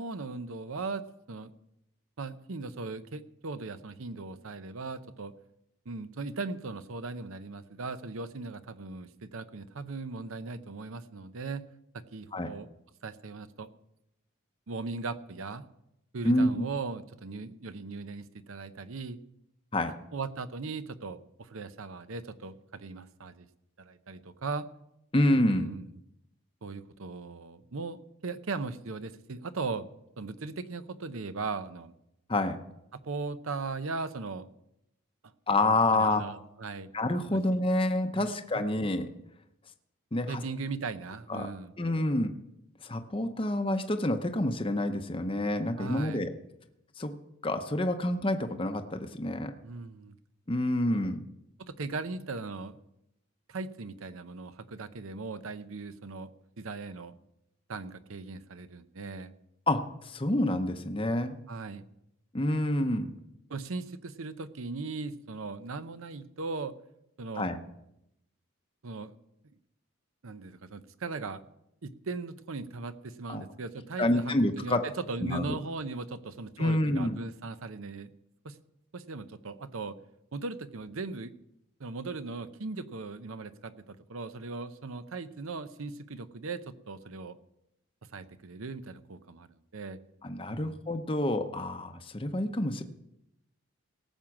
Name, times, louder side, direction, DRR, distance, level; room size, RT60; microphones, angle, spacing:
voice 1, 0.0-1.5 2.2-5.3 5.9-11.7 11.9-12.7 13.0-13.7 14.7-15.7 16.1-19.2 20.1-23.5 23.8-24.7 25.3-25.9 26.6-29.9 30.2-31.9 32.9-34.5 35.6-36.9 37.3-37.4 38.1-38.3 40.3-41.7 45.8-46.2 49.6-50.2 51.7-52.8 53.5-56.3 56.6-57.1 57.7-59.3 61.5-61.8 63.5-66.7 67.2-67.5 68.8-69.1 70.2-71.4 71.8-78.1 78.4-78.6 78.9-80.0 80.3-81.3 81.8-87.4 88.1-90.0 90.5-90.8, right 3 dB, 75° right, 12 dB, 0.7 m, -38 dB
voice 2, 16.2-16.6 19.7-19.9 25.1-25.7 32.3-32.6 35.5-36.2 36.9-39.1 40.1-40.4 41.3-41.5 41.8-42.3 42.8-46.3 47.0-47.1 47.4-49.5 50.5-51.2 59.7-61.3 62.3-63.1 67.4-67.6 73.3-73.4 74.0-74.8 75.2-75.6 76.6-77.2 90.2-92.8, left 1 dB, 25° left, 6 dB, 0.7 m, -28 dB
18.0 x 7.3 x 6.0 m, 0.83 s
head